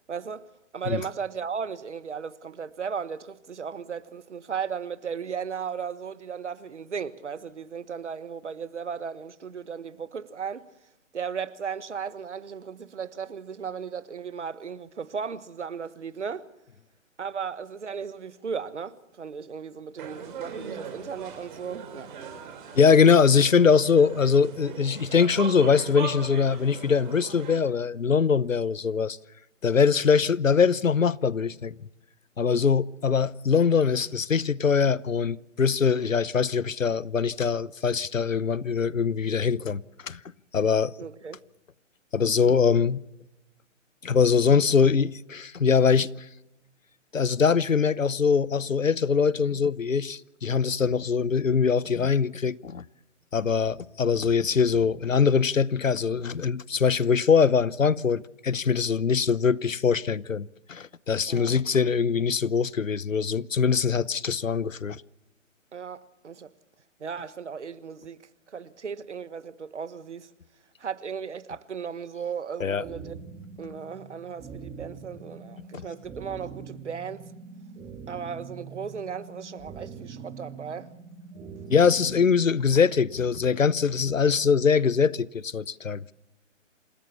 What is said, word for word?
weißt du? Aber der macht das ja auch nicht irgendwie alles komplett selber und der trifft sich auch im seltensten Fall dann mit der Rihanna oder so, die dann da für ihn singt, weißt du? Die singt dann da irgendwo bei ihr selber dann im Studio dann die Vocals ein. Der rappt seinen Scheiß und eigentlich im Prinzip vielleicht treffen die sich mal, wenn die das irgendwie mal irgendwo performen zusammen, das Lied, ne? Aber es ist ja nicht so wie früher, ne? Fand ich irgendwie so mit dem Musikmachen durch das Internet und so. Ja. Ja, genau, also ich finde auch so, also ich, ich denke schon so, weißt du, wenn ich in so einer, wenn ich wieder in Bristol wäre oder in London wäre oder sowas, da wäre das vielleicht schon, da wäre das noch machbar, würde ich denken. Aber so, aber London ist, ist richtig teuer und Bristol, ja, ich weiß nicht, ob ich da, wann ich da, falls ich da irgendwann irgendwie wieder hinkomme. Aber, okay. aber so, ähm, aber so sonst so, ja, weil ich, also da habe ich bemerkt, auch so, auch so ältere Leute und so wie ich, die haben das dann noch so irgendwie auf die Reihen gekriegt. Aber, aber so jetzt hier so in anderen Städten, also in, zum Beispiel, wo ich vorher war, in Frankfurt, hätte ich mir das so nicht so wirklich vorstellen können. Da ist die Musikszene irgendwie nicht so groß gewesen. Oder so, zumindest hat sich das so angefühlt. Ja, ich, ja, ich finde auch eh die Musikqualität, irgendwie, weiß nicht, ob du das auch so siehst, hat irgendwie echt abgenommen, so, also ja. Wenn du dir ne, anhörst, wie die Bands dann so, ne? Ich meine, es gibt immer noch gute Bands, aber so im Großen und Ganzen ist schon auch echt viel Schrott dabei. Ja, es ist irgendwie so gesättigt, so der ganze, das ist alles so sehr gesättigt jetzt heutzutage.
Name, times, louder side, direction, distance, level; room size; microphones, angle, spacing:
voice 1, 0.1-0.4 0.7-10.6 11.1-16.5 17.2-22.2 41.0-41.4 61.2-61.5 65.7-66.5 67.0-70.3 70.8-73.1 73.6-77.2 78.1-80.9, right 6 dB, 65° right, 1.4 m, -36 dB
sound 1, 20.0-27.6, right 7 dB, 40° right, 5.0 m, -39 dB
voice 2, 22.7-29.2 29.6-31.7 32.4-40.2 40.5-40.9 42.1-43.0 44.0-46.2 47.1-52.8 53.3-65.0 72.6-72.8 75.7-75.9 81.7-86.1, left 6 dB, 80° left, 0.9 m, -22 dB
sound 2, 72.8-82.8, right 5 dB, 10° right, 1.9 m, -43 dB
27.5 x 17.0 x 7.1 m
figure-of-eight pair, 135°, 39 cm